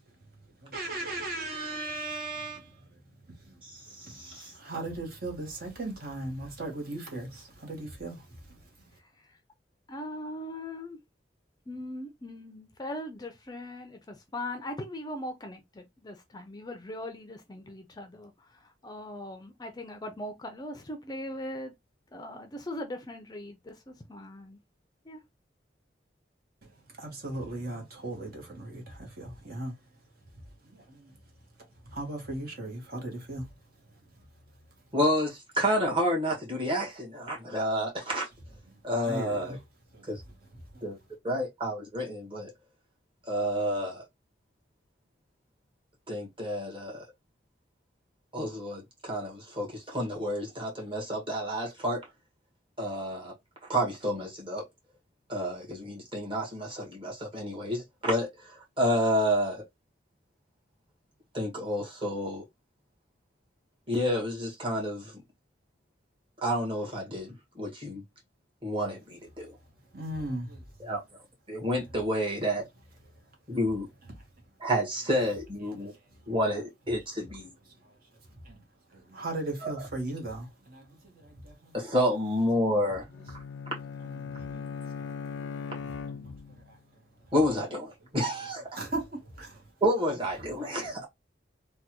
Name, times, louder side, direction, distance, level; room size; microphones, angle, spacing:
voice 1, 0.6-3.0 3.3-8.9 26.6-29.8 30.6-31.2 31.8-33.5 34.2-34.3 38.7-38.8 39.1-39.6 39.9-40.2 40.5-40.8 69.9-70.6 74.2-74.3 75.7-75.8 76.2-76.3 77.8-78.0 78.3-78.6 78.9-81.9 84.2-85.2 85.7-85.8 86.1-86.8 88.7-89.7 90.6-90.9, right 2 dB, 55° right, 1.2 m, -38 dB
voice 2, 3.6-4.5 34.9-38.3 38.8-39.6 40.1-40.2 40.8-41.0 41.2-42.5 43.3-44.0 46.1-47.0 48.3-52.0 52.8-53.3 53.7-54.6 55.3-59.6 61.3-62.4 63.9-65.1 66.4-68.0 68.6-69.5 70.8-71.0 71.5-72.7 73.5-73.9 74.6-75.9 76.3-77.5 79.6-79.7 81.7-83.0 87.3-88.7 89.8-91.0, equal, 30° right, 1.5 m, -30 dB
voice 3, 9.9-11.0 11.7-21.7 22.1-24.6 25.1-25.2, left 1 dB, 25° left, 0.5 m, -40 dB
Bowed string instrument, 83.1-86.7, left 5 dB, 90° left, 0.4 m, -39 dB
3.4 x 2.3 x 2.9 m
head